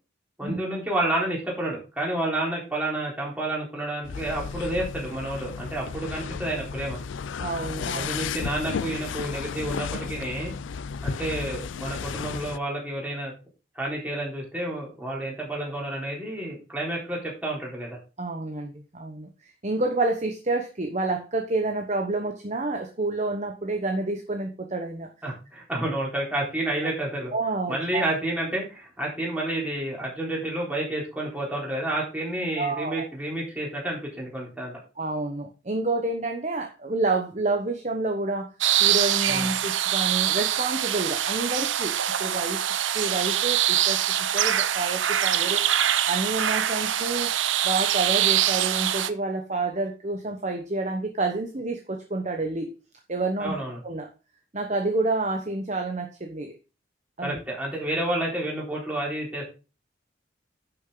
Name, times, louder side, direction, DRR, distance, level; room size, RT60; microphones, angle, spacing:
voice 1, 0.4-7.0 7.9-10.5 11.0-13.3 13.8-18.0 25.2-27.3 27.7-34.8 39.3-39.5 53.4-53.8 57.2-59.5, right 1 dB, 10° right, -4 dB, 3.7 m, -30 dB
sound 1, 4.0-12.6, left 6 dB, 85° left, 0.4 m, -33 dB
voice 2, 7.4-8.1 18.2-25.1 27.3-28.1 32.6-33.0 35.0-38.5 38.8-41.9 42.2-44.0 44.3-47.3 47.6-52.7 53.1-53.5 53.8-54.1 54.5-56.5 57.2-57.4, right 2 dB, 35° right, 4 dB, 1.0 m, -29 dB
sound 2, 38.6-49.1, right 11 dB, 90° right, 0.7 m, -24 dB
10.5 x 6.6 x 3.9 m, 0.32 s
head